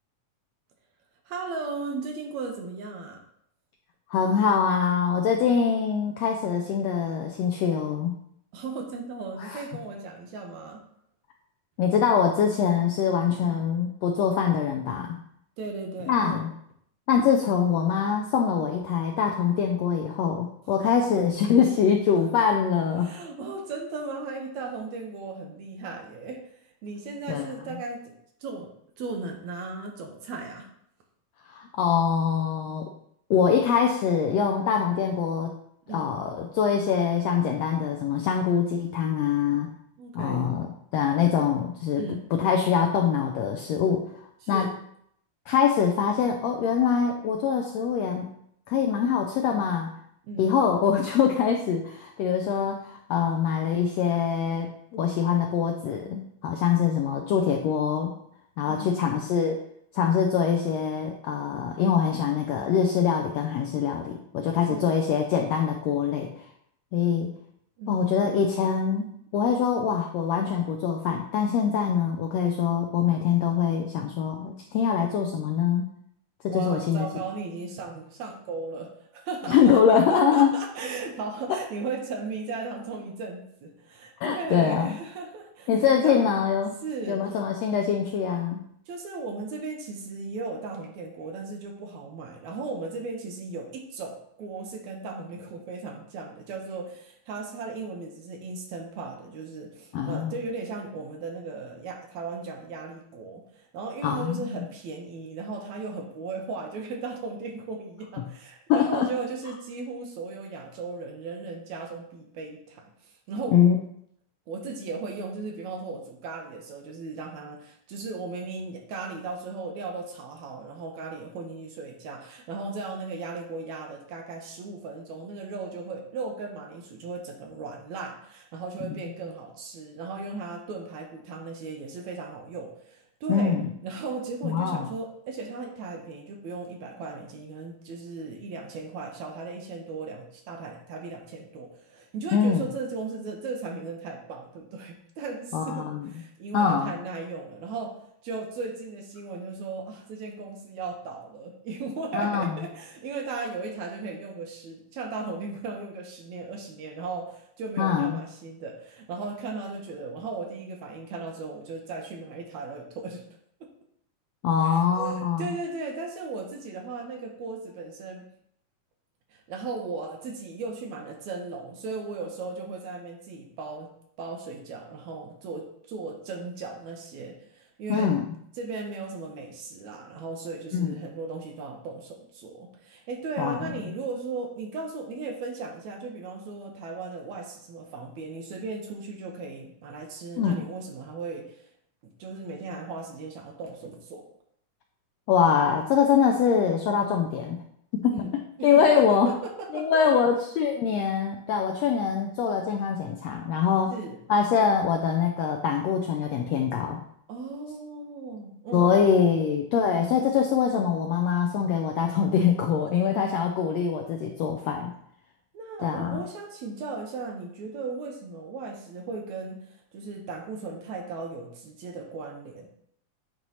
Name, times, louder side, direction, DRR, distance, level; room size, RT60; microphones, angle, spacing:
voice 1, 1.3-3.2 8.5-10.8 13.4-13.6 15.6-16.4 21.8-21.9 23.0-26.4 26.8-28.1 28.4-28.7 29.0-30.7 35.9-36.1 40.0-40.5 42.0-42.3 44.4-44.7 50.2-50.5 58.7-59.1 64.7-64.9 67.8-68.2 76.5-86.3 86.8-87.3 88.9-112.9 113.3-113.6 114.5-133.6 133.8-163.3 163.6-163.7 164.6-168.3 169.3-173.9 174.2-178.1 178.6-191.7 192.0-194.3 198.1-198.3 198.6-200.1 203.9-204.2 207.3-209.0 215.5-222.7, right 4 dB, 70° right, 3 dB, 2.1 m, -36 dB
voice 2, 4.1-8.2 9.4-9.6 11.8-15.2 16.1-16.5 17.1-23.1 27.3-27.5 31.5-32.9 33.3-35.5 35.9-39.7 40.1-42.0 42.3-44.7 45.5-48.3 48.7-49.9 50.4-58.1 58.6-59.6 59.9-66.3 66.9-67.3 67.9-75.9 76.4-77.1 79.5-80.5 84.2-85.0 85.7-86.8 87.1-88.6 99.9-100.3 104.0-104.6 108.7-109.1 113.5-113.8 133.3-133.7 134.4-134.9 142.3-142.6 145.5-146.0 146.5-146.9 152.1-152.6 157.8-158.2 164.4-165.5 177.9-178.2 180.7-180.9 183.4-183.7 190.4-190.7 195.3-197.6 197.9-198.2 198.6-199.3 199.7-203.9 204.3-207.0 208.7-214.9 215.8-216.2, left 7 dB, 80° left, 2 dB, 1.5 m, -24 dB
9.0 x 3.0 x 4.0 m, 0.69 s
omnidirectional pair, 3.5 m